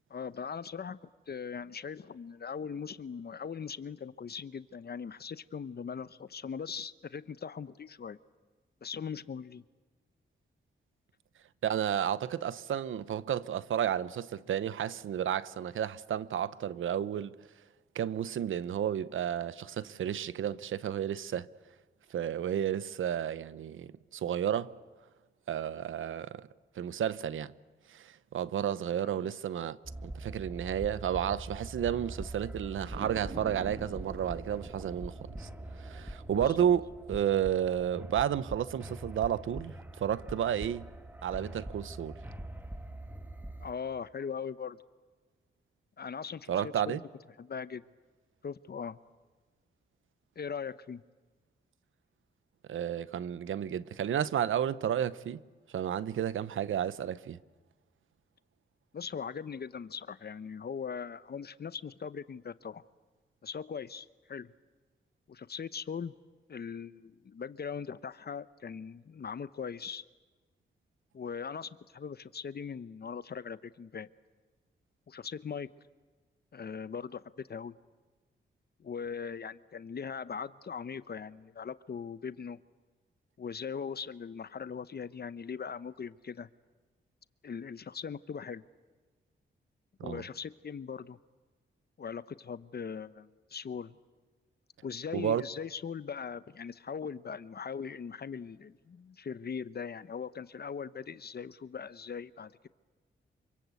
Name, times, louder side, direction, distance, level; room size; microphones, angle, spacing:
voice 1, 0.1-1.0 1.3-8.2 8.8-9.6 29.2-29.3 36.3-36.6 43.6-44.8 46.0-47.0 47.4-47.8 48.4-49.0 50.4-51.0 58.9-62.8 63.4-64.5 65.3-66.1 66.5-70.0 71.1-74.1 75.1-75.7 76.5-77.8 78.8-82.6 83.4-86.5 87.4-88.6 90.0-91.2 92.0-93.9 94.8-102.7, left 6 dB, 55° left, 0.9 m, -40 dB
voice 2, 11.6-17.4 17.9-21.5 22.1-24.7 25.5-26.5 26.8-27.5 27.9-35.1 35.4-35.5 35.8-40.9 41.2-42.1 46.5-47.0 52.7-55.4 55.7-57.4 90.0-90.2 95.1-95.4, right 9 dB, 90° right, 0.8 m, -32 dB
sound 1, 29.8-43.7, right 1 dB, 10° right, 1.6 m, -43 dB
sound 2, 32.8-39.3 39.7-39.8, right 3 dB, 50° right, 5.7 m, -49 dB
27.0 x 25.0 x 8.3 m
cardioid pair, 70°, 20 cm